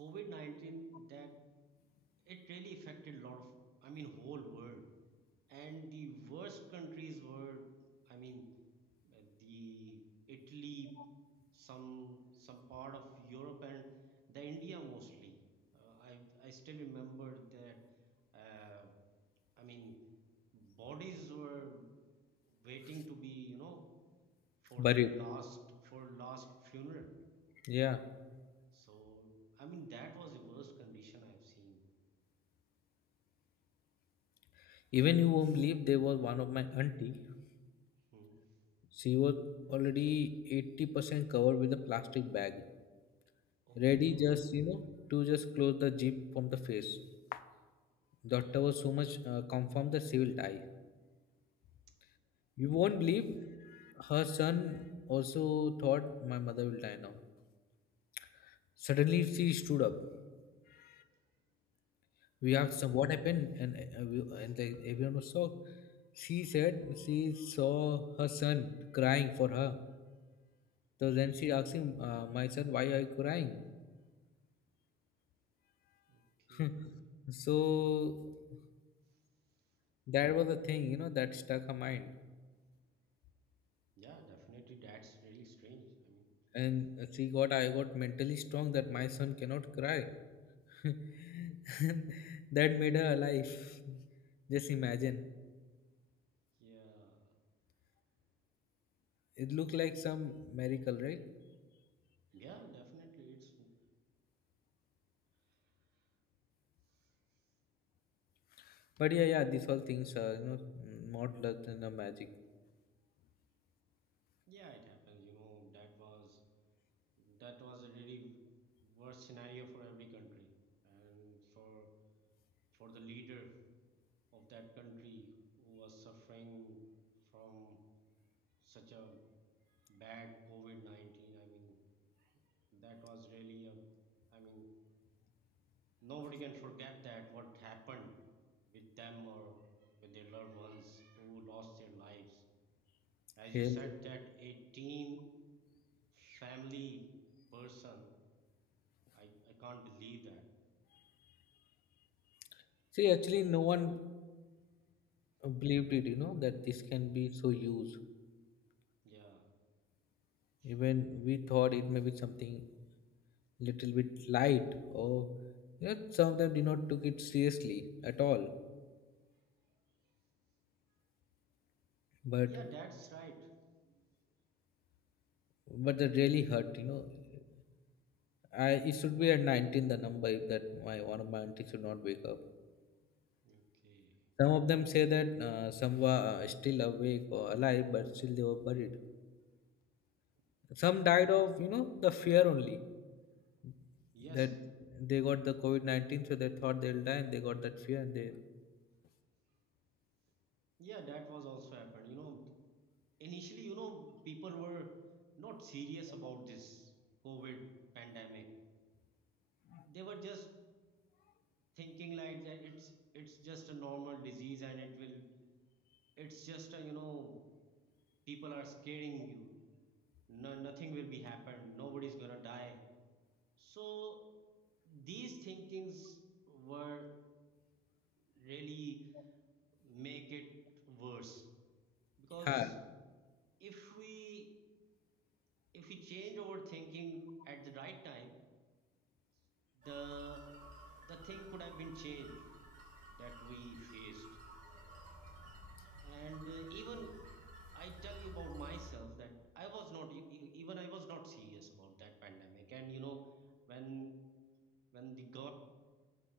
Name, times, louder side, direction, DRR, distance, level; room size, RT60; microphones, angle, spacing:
voice 1, 0.0-1.3 2.3-3.5 3.8-4.8 5.5-7.7 8.1-8.5 9.0-11.0 11.5-14.0 14.3-15.4 15.7-17.8 18.3-18.9 19.6-20.0 20.5-21.9 22.5-23.9 24.6-27.1 28.7-31.8 38.1-38.4 43.7-44.3 62.6-62.9 76.1-76.2 76.5-76.9 84.0-86.3 96.6-97.2 102.3-103.7 114.5-116.4 117.2-118.4 118.8-120.5 120.8-121.9 122.8-123.5 124.3-126.8 127.3-127.8 128.6-129.2 129.9-131.8 132.7-133.9 134.3-134.7 136.0-138.2 138.7-139.7 140.0-142.4 143.4-145.3 146.1-147.1 147.5-148.1 149.1-150.4 159.0-159.4 160.6-160.7 172.4-173.5 183.4-184.1 194.1-194.5 200.8-202.5 203.2-205.0 205.4-206.9 207.2-207.7 207.9-208.5 209.9-210.5 211.8-215.3 216.2-217.4 218.3-219.5 220.3-222.8 223.6-224.3 224.8-226.2 226.5-227.2 228.4-229.2 229.8-230.6 230.9-231.5 232.2-232.8 233.6-234.5 235.7-238.3 239.8-240.5 241.0-242.4 243.2-244.3 246.0-247.3 247.7-253.3 253.7-254.2 254.9-255.5, right 5 dB, 75° right, 7 dB, 1.2 m, -50 dB
voice 2, 24.8-25.1 27.6-28.0 34.7-37.2 38.9-39.4 39.7-42.6 43.8-44.8 45.1-47.0 47.3-47.4 48.2-50.6 52.6-53.4 53.6-57.2 58.2-58.3 58.8-60.0 60.8-60.9 62.4-65.5 66.2-69.8 71.0-73.6 76.5-76.7 77.3-78.1 80.1-82.1 86.5-90.1 90.7-94.0 94.5-95.2 99.4-101.2 109.0-112.1 143.5-143.8 152.9-153.9 155.4-158.0 160.6-162.6 163.6-164.7 164.9-165.3 165.8-168.5 172.2-172.5 175.7-177.1 178.5-182.4 184.4-188.9 190.7-192.8 193.6-193.7 194.3-194.6 194.9-198.4 209.7-209.8 232.5-232.7, left 11 dB, 65° left, 14 dB, 0.6 m, -34 dB
sound 1, 239.8-248.9, right 1 dB, 50° right, 2.6 m, -54 dB
8.0 x 5.9 x 7.1 m, 1.3 s
cardioid pair, 110°, 17 cm